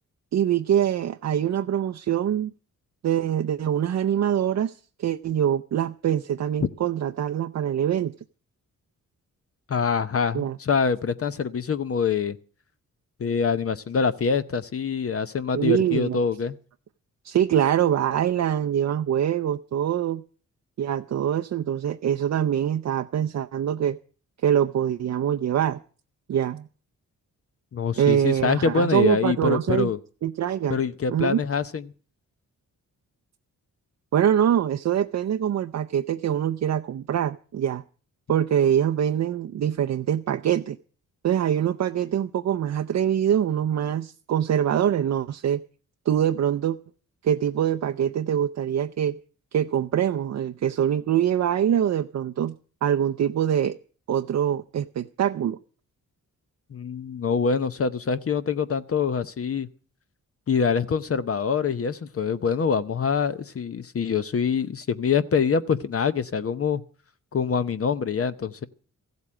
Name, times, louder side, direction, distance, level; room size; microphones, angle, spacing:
voice 1, 0.3-2.5 3.0-8.1 10.3-10.6 15.5-16.2 17.2-20.2 20.8-24.0 24.4-25.8 26.3-26.7 28.0-29.9 30.2-30.8 31.1-31.4 34.1-37.8 38.3-40.8 41.2-45.6 46.1-46.8 47.2-49.2 49.5-52.6 52.8-53.8 54.1-55.6, right 10 dB, 60° right, 0.6 m, -24 dB
voice 2, 9.7-12.4 13.2-16.6 27.7-30.0 30.7-31.8 56.7-59.7 60.5-66.8 67.3-68.7, left 6 dB, 45° left, 0.8 m, -25 dB
15.0 x 8.1 x 8.6 m
cardioid pair, 105°, 32 cm